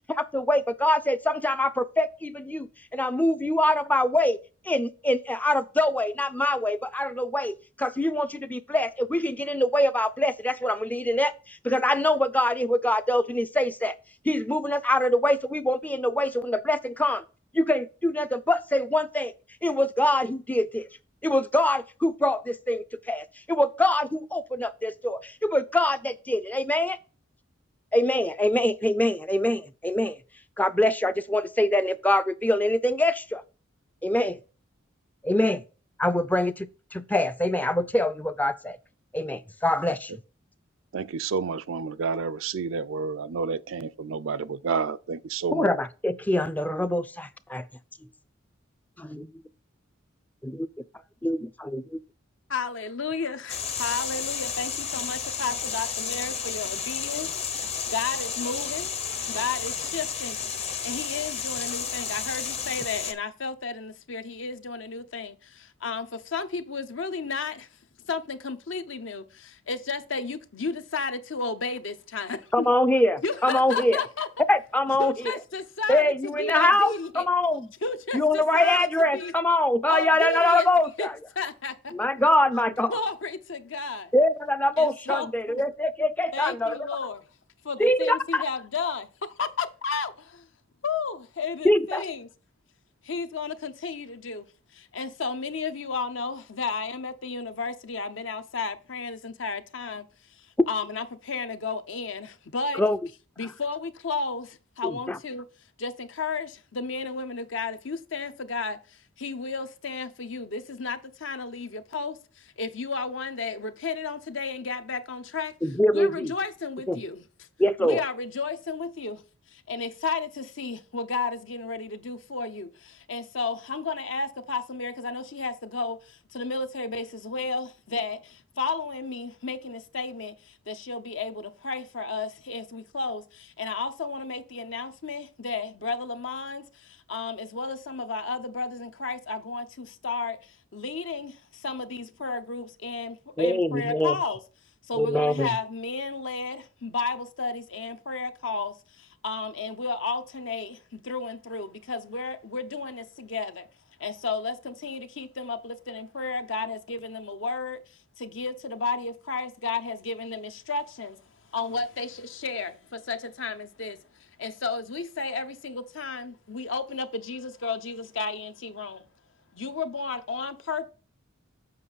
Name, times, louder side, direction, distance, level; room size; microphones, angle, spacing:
voice 1, 0.1-2.7 2.9-4.4 4.7-13.9 14.3-17.2 17.5-19.3 19.6-20.8 21.2-27.0 27.9-30.2 30.6-33.4 34.0-34.4 35.2-35.6 36.0-38.8 39.1-40.2 45.5-47.7 49.0-49.3 50.4-50.7 51.2-52.0 72.5-74.0 74.5-75.1 75.9-77.7 78.1-81.1 81.9-82.9 84.1-86.8 87.8-88.4 91.6-92.0 102.8-103.0 104.8-105.2 115.6-116.3 116.9-117.0 117.6-118.0 143.4-144.1 145.0-145.5, left 1 dB, 10° left, 0.4 m, -24 dB
voice 2, 40.9-45.7, right 5 dB, 75° right, 0.5 m, -29 dB
voice 3, 52.5-57.3 57.9-67.7 68.1-72.7 73.2-74.3 75.0-77.3 77.8-79.3 79.8-80.7 81.0-81.1 81.3-81.9 82.5-82.6 82.9-84.1 84.8-85.6 86.3-87.3 87.6-90.5 90.8-92.3 93.0-102.9 103.4-105.4 105.8-115.6 115.9-117.5 117.8-119.2 119.5-144.4 144.9-153.7 154.0-157.8 158.2-161.2 161.5-169.1 169.5-170.9, left 4 dB, 70° left, 0.8 m, -33 dB
sound 1, 53.5-63.1, left 7 dB, 30° left, 0.7 m, -32 dB
7.7 x 5.4 x 4.0 m
head